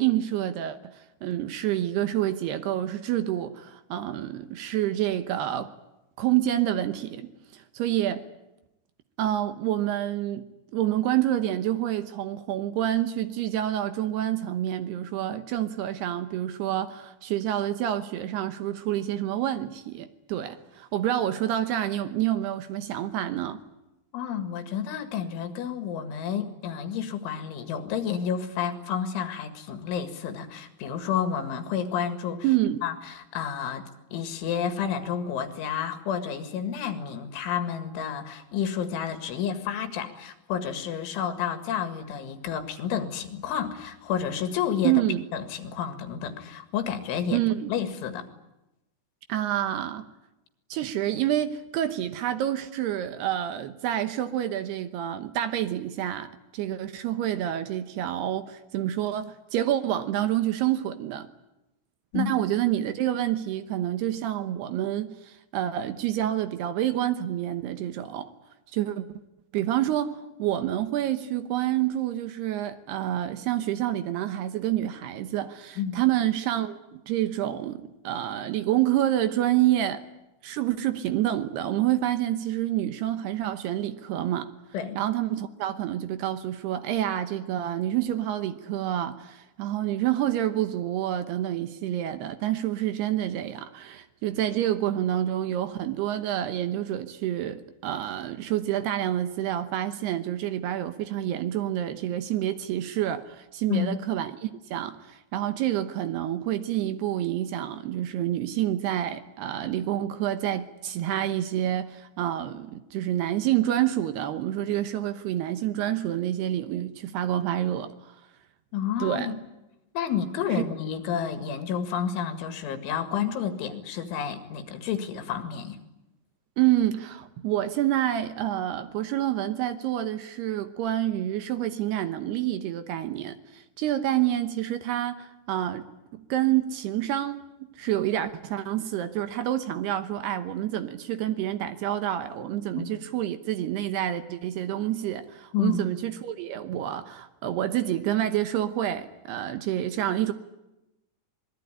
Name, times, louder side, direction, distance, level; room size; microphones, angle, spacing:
voice 1, 0.0-5.7 6.2-8.3 9.2-23.6 32.4-32.8 44.8-45.2 47.3-47.7 49.3-50.1 50.7-61.3 62.1-68.3 68.7-69.1 69.5-80.0 80.4-84.5 85.0-118.2 119.0-119.3 120.5-120.6 126.6-135.9 136.1-137.4 137.7-150.3, right 12 dB, 70° right, 2.8 m, -28 dB
voice 2, 24.1-32.5 32.8-33.9 34.1-44.9 45.3-47.4 47.7-48.3 62.1-62.3 75.8-76.0 84.7-85.0 103.7-104.0 118.7-119.4 119.9-125.8 142.8-142.9 145.5-145.9, left 8 dB, 85° left, 4.4 m, -30 dB
25.0 x 21.5 x 9.9 m
omnidirectional pair, 5.3 m